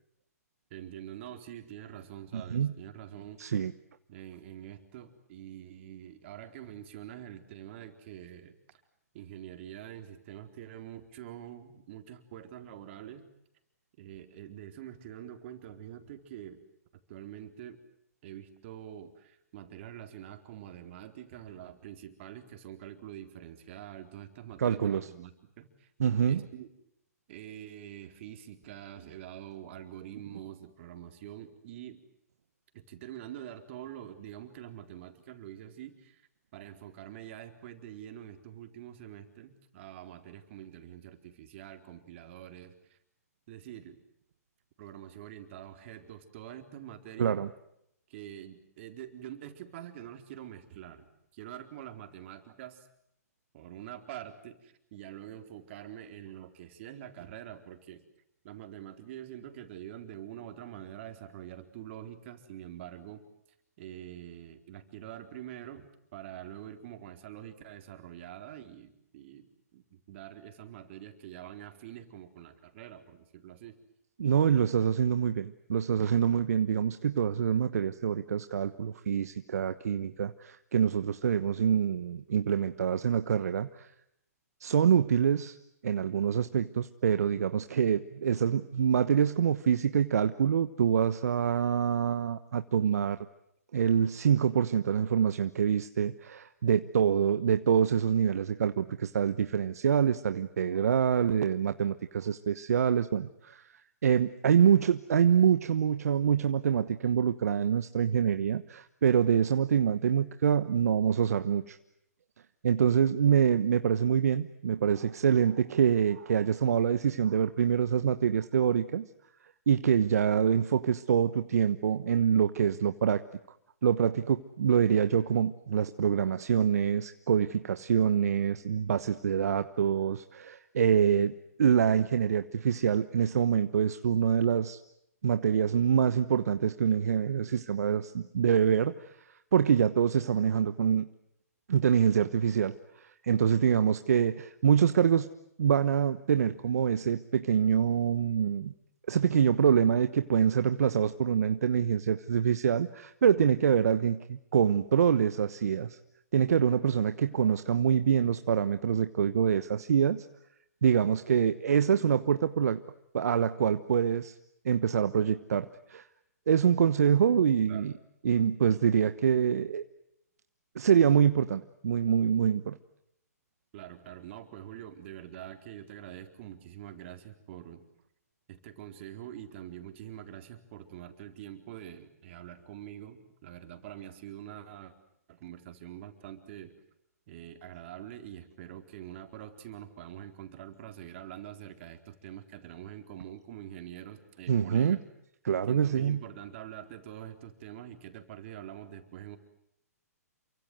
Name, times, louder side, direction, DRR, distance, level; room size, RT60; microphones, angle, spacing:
voice 1, 0.7-3.4 4.1-8.6 9.1-13.3 14.0-16.6 17.1-17.8 18.2-25.9 26.2-26.7 27.3-32.0 32.7-36.2 36.5-43.0 43.5-44.0 44.8-47.4 48.1-51.1 51.3-52.9 53.5-58.0 58.4-63.2 63.8-73.8 167.7-167.9 173.7-177.8 178.5-184.9 185.3-186.7 187.3-195.0 195.7-199.4, right 11 dB, 45° right, 6 dB, 4.2 m, -45 dB
voice 2, 2.3-2.7 3.4-3.7 24.6-25.1 26.0-26.5 47.2-47.5 74.2-83.9 84.6-85.6 85.8-93.2 93.7-103.7 104.0-111.8 112.6-119.1 119.7-123.2 123.8-131.3 131.6-134.8 135.2-138.9 139.5-141.1 141.7-145.3 145.6-148.7 149.1-156.0 156.3-160.2 160.8-162.8 163.1-164.3 164.6-166.0 166.5-167.9 168.2-169.8 170.7-172.8 194.5-195.0 195.4-196.2, right 8 dB, 70° right, 11 dB, 1.2 m, -25 dB
29.0 x 24.5 x 7.9 m, 0.76 s
hypercardioid pair, 130°, 9 cm